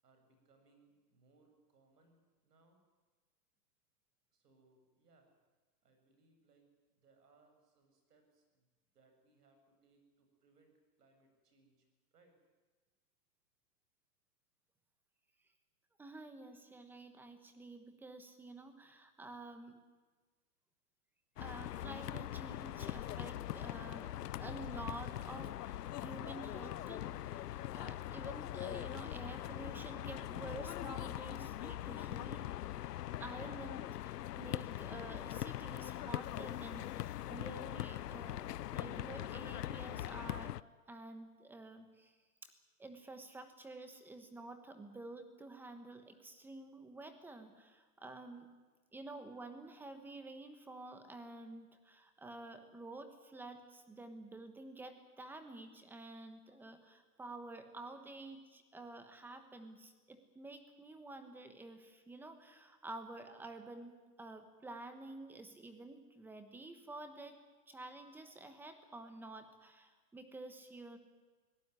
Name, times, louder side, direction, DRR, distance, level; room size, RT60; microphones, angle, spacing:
voice 1, 0.0-2.8 4.3-5.4 5.8-8.7 8.9-11.9 12.1-12.4, right 3 dB, 85° right, 5 dB, 7.7 m, -70 dB
voice 2, 16.0-19.8 21.4-24.1 24.4-27.4 27.7-32.5 33.2-40.6 40.9-42.1 42.4-42.5 42.8-48.5 48.9-63.9 64.2-67.4 67.7-71.0, right 2 dB, 5° right, 8 dB, 1.2 m, -50 dB
sound 1, 21.4-40.6, left 13 dB, 90° left, 0.7 m, -42 dB
23.0 x 18.0 x 9.7 m, 1.3 s
hypercardioid pair, 165°, 46 cm